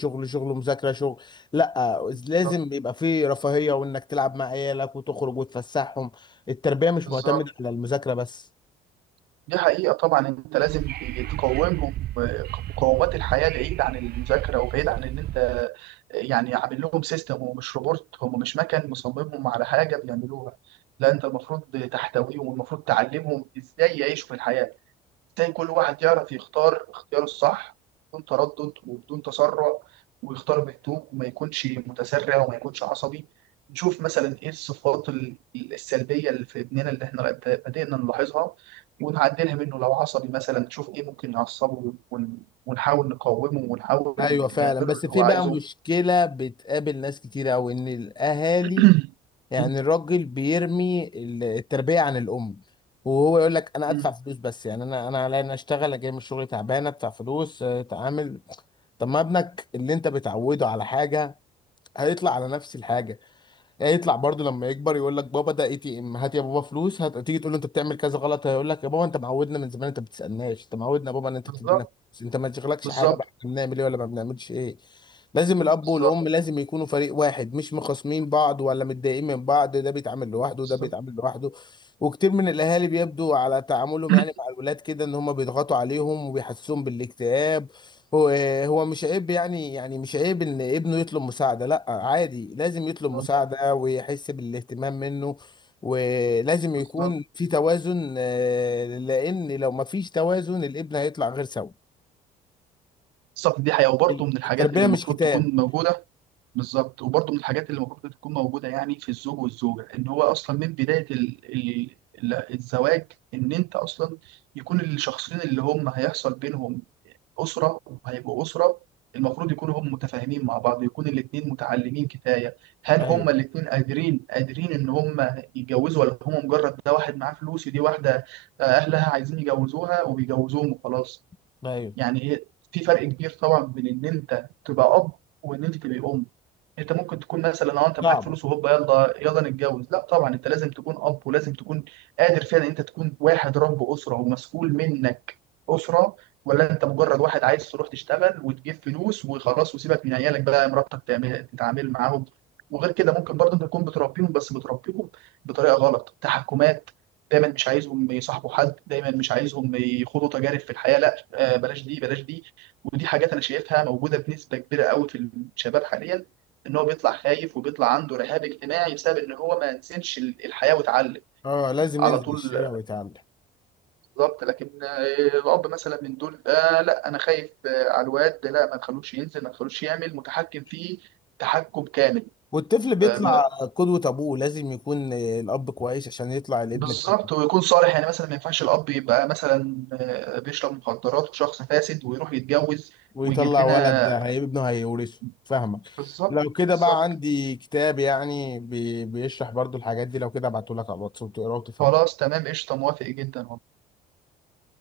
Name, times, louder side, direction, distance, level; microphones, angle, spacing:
voice 1, 0.0-8.4 44.2-48.8 49.5-52.6 53.1-58.6 59.0-61.3 62.0-63.2 63.8-71.8 72.2-73.1 73.4-74.8 75.1-95.4 95.8-101.7 104.1-104.2 104.6-105.4 123.0-123.2 131.6-131.9 138.0-138.2 171.4-172.2 172.5-173.1 182.5-187.0 193.2-195.2 195.5-201.9, left 4 dB, 25° left, 3.6 m, -25 dB
voice 2, 7.1-7.4 9.5-20.6 21.0-24.7 25.4-27.7 28.1-29.8 30.2-33.2 33.7-45.6 48.6-49.0 49.6-49.7 53.9-54.1 71.5-71.9 72.8-73.2 76.0-76.1 80.8-80.9 84.1-84.2 93.1-93.3 97.0-97.1 103.4-106.0 106.5-111.9 112.2-113.1 113.3-116.8 117.4-118.8 119.1-122.5 122.8-131.2 132.0-132.4 132.7-135.2 135.4-136.3 136.8-145.2 145.7-146.2 146.5-152.3 152.7-155.1 155.4-156.8 157.3-166.2 166.6-171.2 172.0-172.8 174.2-181.0 181.4-182.3 183.0-183.4 186.7-192.9 193.2-194.2 195.2-195.3 196.1-196.4 196.9-197.0 201.8-203.6, right 24 dB, 85° right, 4.5 m, -24 dB
Wind / Subway metro underground, 10.6-15.6, right 13 dB, 65° right, 2.7 m, -32 dB
supercardioid pair, 85°, 17 cm